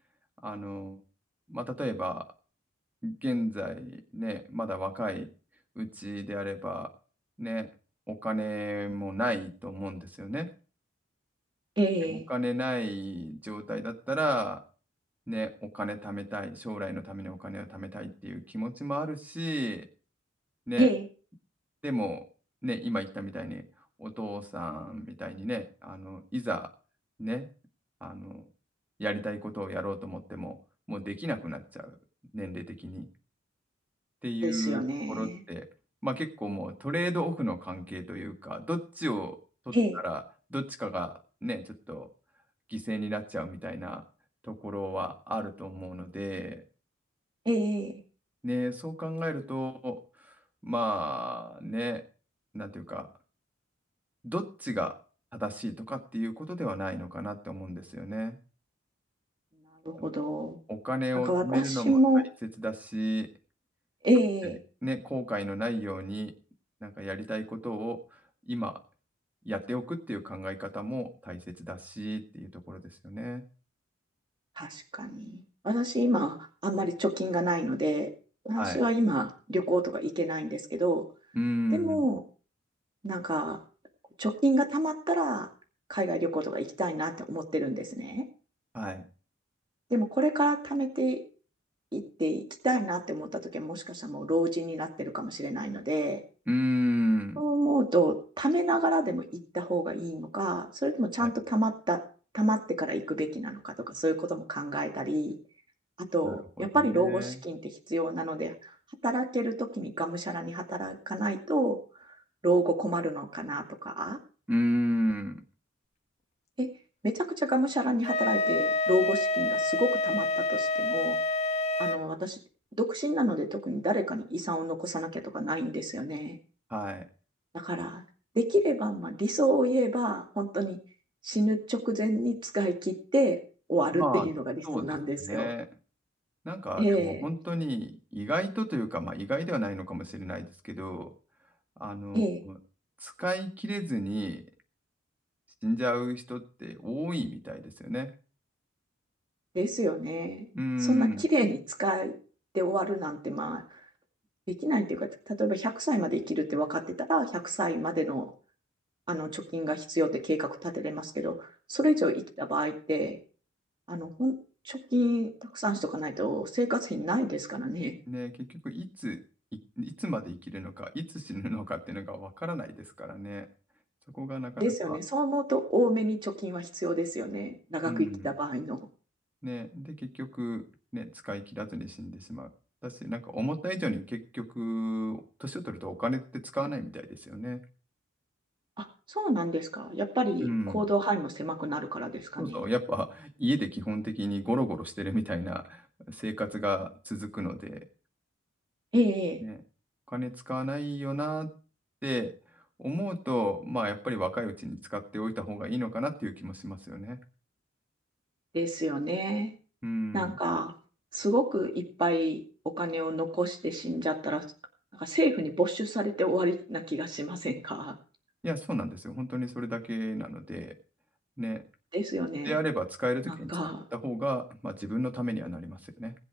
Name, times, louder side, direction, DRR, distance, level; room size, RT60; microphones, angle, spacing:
voice 1, 0.4-1.0 1.5-2.2 3.0-5.3 5.8-6.9 7.4-7.7 8.1-10.5 12.1-14.6 15.3-19.9 20.7-20.9 21.8-22.2 22.6-23.6 24.0-26.7 27.2-27.5 28.0-28.4 29.0-30.6 30.9-32.0 32.3-33.1 34.2-34.8 35.1-35.7 36.0-39.4 39.7-39.8 40.0-40.2 40.5-41.1 41.4-42.1 42.7-44.0 44.4-46.6 48.4-50.3 50.6-52.0 52.5-53.1 54.2-55.0 55.3-58.4 60.0-60.1 60.7-62.0 62.6-63.3 64.4-64.6 64.8-66.3 66.8-68.0 68.5-68.8 69.5-73.4 78.6-78.8 81.3-82.0 88.7-89.0 96.5-97.4 101.2-101.3 106.2-107.4 114.5-115.4 126.7-127.1 133.9-134.3 134.7-135.6 136.4-141.1 141.8-142.6 143.0-144.4 145.6-148.1 150.5-151.2 168.1-169.2 169.8-173.5 174.1-175.0 177.8-178.3 179.4-180.6 180.9-182.5 182.8-187.6 190.4-190.8 192.4-197.8 199.4-199.6 200.1-201.5 202.0-202.3 202.8-207.2 209.8-210.4 218.4-220.7 221.4-221.6 222.4-223.5 223.9-226.1, equal, 10° right, 4 dB, 1.9 m, -33 dB
voice 2, 11.8-12.3 20.8-21.1 34.4-35.4 39.7-40.0 47.5-47.9 59.8-60.6 61.3-62.2 64.0-64.6 74.6-76.4 76.6-78.1 78.4-81.0 81.7-82.2 83.0-83.6 84.2-85.5 85.9-88.2 89.9-91.2 91.9-96.2 97.4-102.0 102.3-105.4 106.1-108.7 109.0-111.8 112.4-114.2 116.6-116.7 117.0-121.2 121.8-122.4 122.8-126.4 127.5-128.0 128.3-130.8 131.2-133.4 133.7-135.5 136.8-137.3 142.1-142.4 149.5-150.5 150.8-152.1 152.5-153.8 154.5-158.3 159.1-163.2 163.9-164.4 164.6-168.0 174.6-178.8 188.8-192.6 198.9-199.4 208.5-209.5 210.1-210.7 211.1-214.4 214.9-218.0 221.9-222.6 223.2-223.8, right 1 dB, 25° right, 4 dB, 2.3 m, -29 dB
Wind instrument woodwind instrument, 118.0-122.0, left 2 dB, 35° left, 1.9 m, -27 dB
20.0 x 7.8 x 4.9 m, 0.38 s
head